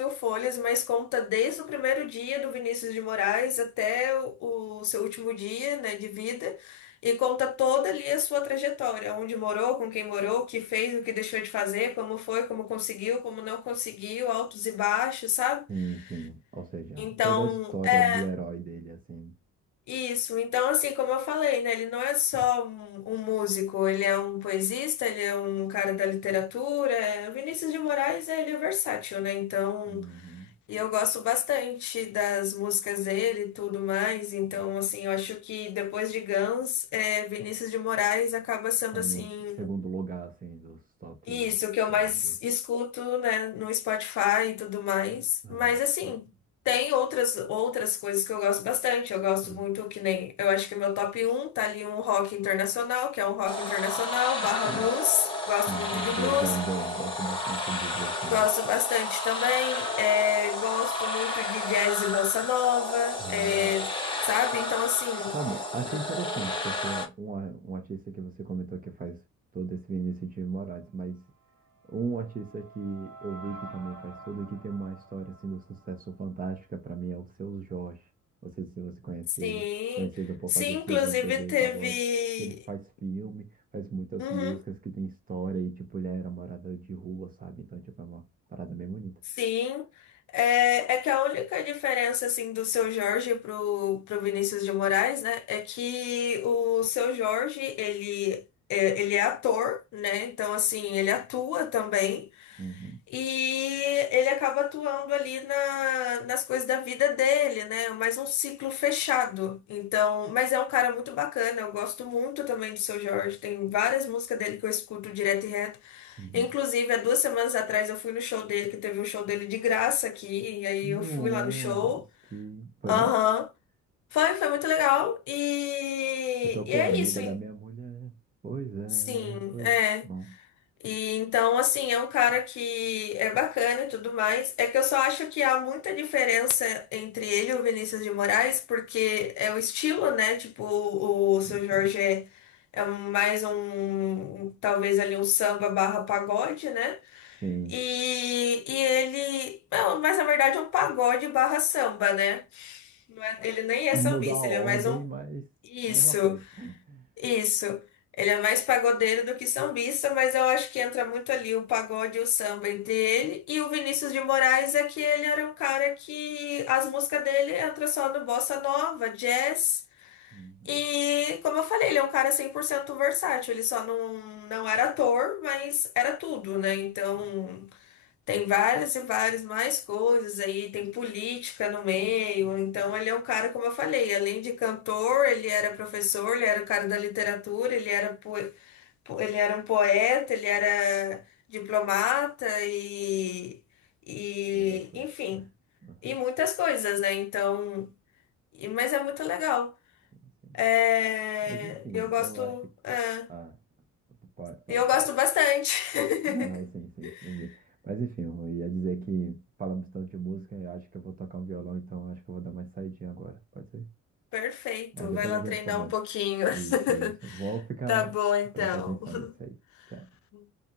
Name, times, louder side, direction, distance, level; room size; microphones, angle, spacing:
voice 1, 0.0-15.7 17.0-18.2 19.9-30.1 30.7-39.7 41.3-46.3 46.7-56.5 58.3-63.9 64.2-65.3 79.4-80.1 80.6-82.6 84.2-84.6 89.4-89.9 90.3-98.4 98.7-102.6 103.1-122.0 122.9-123.5 124.1-127.3 129.1-130.1 130.8-142.2 142.7-147.4 147.7-155.0 155.7-156.4 157.2-157.8 158.2-170.4 170.7-177.7 178.3-188.7 189.1-191.2 191.5-193.6 194.1-195.5 196.0-197.9 198.6-199.7 200.5-203.3 204.7-206.5 207.0-207.4 214.3-217.4 217.9-219.3, left 10 dB, 70° left, 0.5 m, -27 dB
voice 2, 15.7-19.3 29.9-30.5 34.5-34.6 38.9-39.3 39.6-41.6 41.9-42.3 45.4-45.8 46.0-46.1 49.4-49.6 54.6-54.9 55.7-58.4 63.2-63.7 65.3-69.2 69.5-71.2 71.9-78.0 78.4-79.6 80.0-82.0 82.4-88.2 88.5-89.1 102.6-103.0 116.2-116.5 120.8-122.0 122.3-123.1 126.5-128.1 128.4-129.7 130.0-130.3 141.4-141.9 147.4-147.8 153.9-155.5 155.8-157.0 170.3-170.8 181.9-182.1 194.5-195.4 195.8-196.2 200.4-200.6 201.4-202.6 203.3-203.6 204.4-205.0 206.3-213.9 214.9-215.9 216.5-218.1 218.5-219.6 219.9-220.1, right 5 dB, 30° right, 0.6 m, -36 dB
sound 1, 53.5-67.1, left 2 dB, 15° left, 0.8 m, -32 dB
sound 2, 71.5-76.7, right 3 dB, 60° right, 1.2 m, -48 dB
2.5 x 2.3 x 2.7 m
cardioid pair, 90°, 30 cm